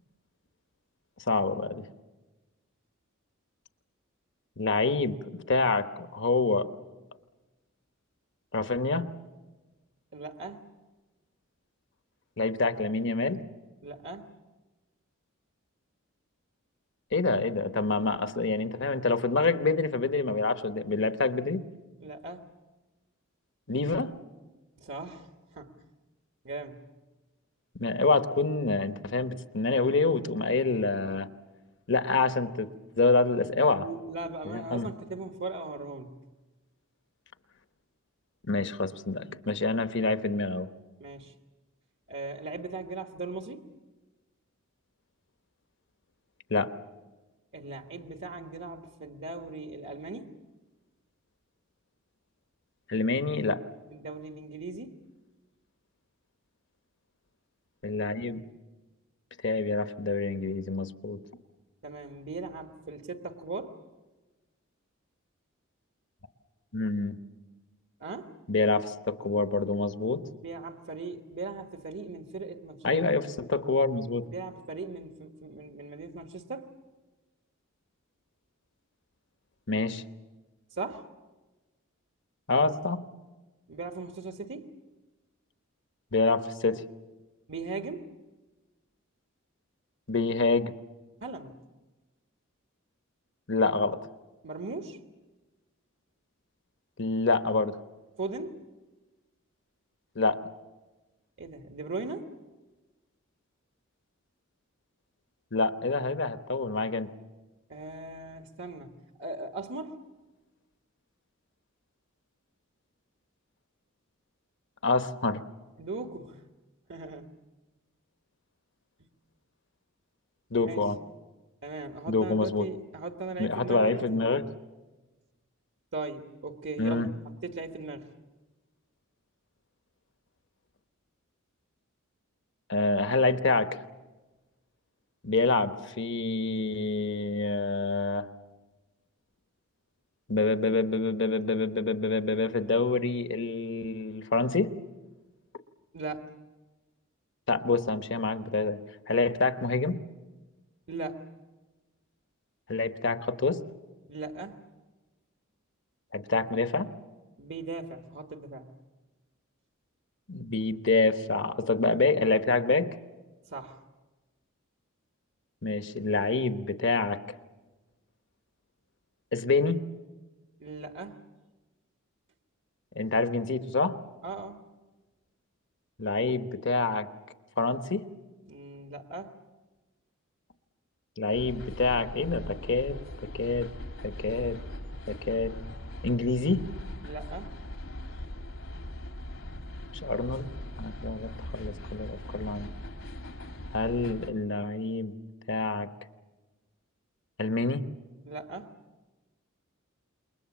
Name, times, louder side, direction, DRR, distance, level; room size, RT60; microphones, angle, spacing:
voice 1, 1.3-1.8 4.6-5.9 6.1-6.7 8.5-9.1 12.4-13.4 17.1-21.6 23.7-24.1 27.7-31.3 31.9-32.7 33.0-33.9 34.4-34.9 38.5-40.7 46.5-46.7 52.9-53.6 57.8-58.4 59.4-61.2 66.7-67.2 68.5-70.2 72.8-74.2 79.7-80.0 82.5-83.0 86.1-86.8 90.1-90.7 93.5-94.0 97.0-97.8 100.1-100.4 105.5-107.1 114.8-115.4 120.5-121.0 122.1-122.7 123.4-124.4 126.8-127.1 132.7-133.8 135.2-138.3 140.3-144.7 147.5-148.8 149.1-150.0 152.7-153.6 156.1-156.9 160.3-162.9 165.6-167.2 169.3-169.8 172.9-174.0 176.0-177.1 177.6-178.1 181.2-183.0 183.3-183.7 184.0-184.6 185.1-185.5 186.0-186.7 190.0-190.5 190.8-192.7 193.7-195.1 195.5-195.9 197.4-197.9, left 3 dB, 60° left, 9 dB, 1.1 m, -27 dB
voice 2, 10.1-10.6 13.8-14.3 22.0-22.5 24.8-25.7 26.4-26.8 33.8-36.1 41.0-41.3 42.1-43.6 47.5-50.3 53.9-54.9 61.8-63.7 68.0-68.3 70.3-73.0 74.2-76.7 80.7-81.0 83.7-84.7 87.5-88.1 91.2-91.6 94.4-95.0 98.2-98.6 101.4-102.3 107.7-110.0 115.8-116.5 116.9-117.3 120.6-120.9 121.6-124.2 125.9-127.0 127.4-128.1 145.9-146.3 150.9-151.2 154.1-154.6 157.4-158.7 163.4-163.8 170.6-171.2 174.2-174.6 178.5-179.4 187.0-187.5 198.2-198.7, right 3 dB, 60° right, 5 dB, 1.4 m, -38 dB
Metropolitan Line Ambience, 181.3-194.3, left 1 dB, 90° left, 3.0 m, -40 dB
28.5 x 23.0 x 7.3 m, 1.2 s
head